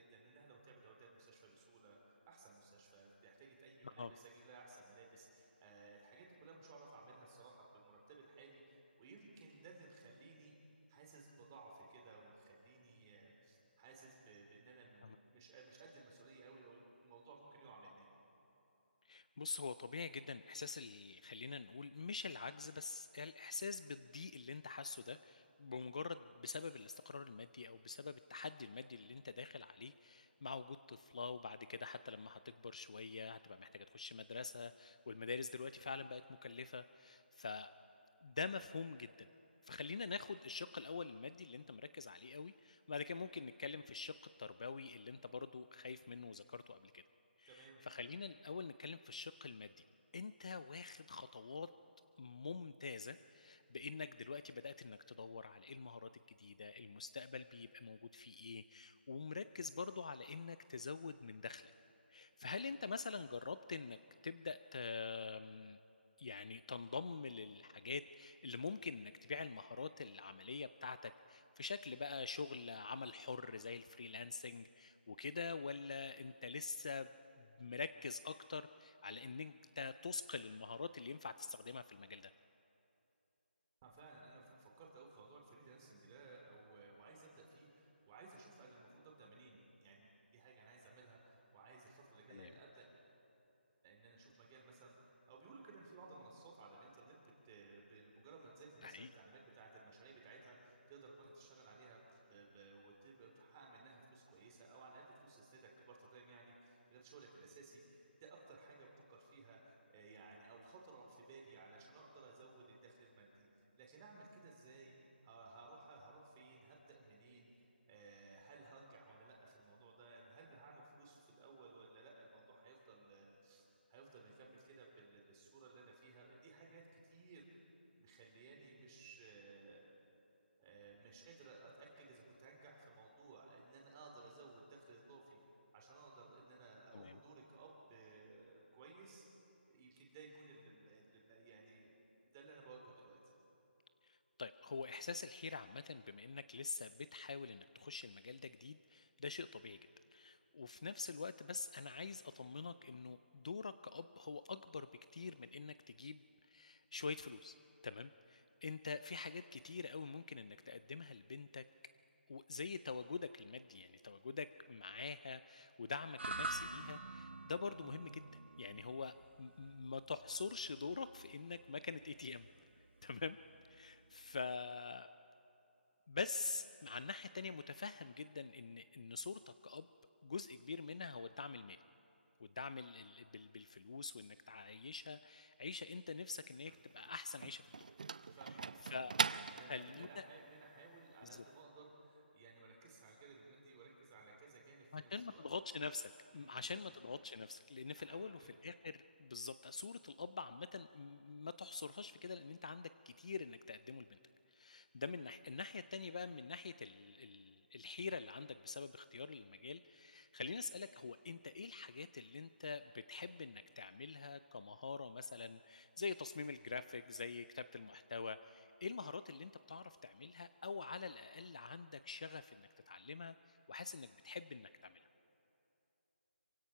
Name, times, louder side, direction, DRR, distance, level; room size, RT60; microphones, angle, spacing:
voice 1, 0.0-10.5 10.9-18.1 47.4-47.8 83.8-92.9 93.8-113.5 113.8-114.9 115.2-117.5 117.8-127.5 128.0-129.9 130.6-135.4 135.7-139.3 139.7-141.9 142.3-143.2 188.3-189.1 189.5-195.5 196.3-197.1 198.0-198.6, right 3 dB, 15° right, -1 dB, 2.9 m, -59 dB
voice 2, 19.1-37.7 38.2-39.3 39.6-47.0 47.4-49.7 50.1-51.7 52.2-56.1 56.4-61.7 62.1-64.0 64.2-65.8 66.2-77.1 77.4-82.3 92.3-92.5 98.8-99.1 136.9-137.2 144.0-149.8 150.1-154.9 155.1-157.5 157.8-161.6 162.3-168.3 168.6-172.5 173.0-173.4 173.7-175.1 176.1-179.9 180.2-181.8 182.4-187.6 188.8-189.1 189.6-190.2 191.3-191.4 194.9-202.9 203.2-204.2 204.5-225.0, left 4 dB, 35° left, 13 dB, 0.4 m, -45 dB
sound 1, 166.2-174.6, right 2 dB, 80° right, 1.4 m, -48 dB
sound 2, 186.7-190.2, right 5 dB, 45° right, 0.6 m, -40 dB
26.5 x 24.0 x 5.7 m, 2.9 s
hypercardioid pair, 175°, 6 cm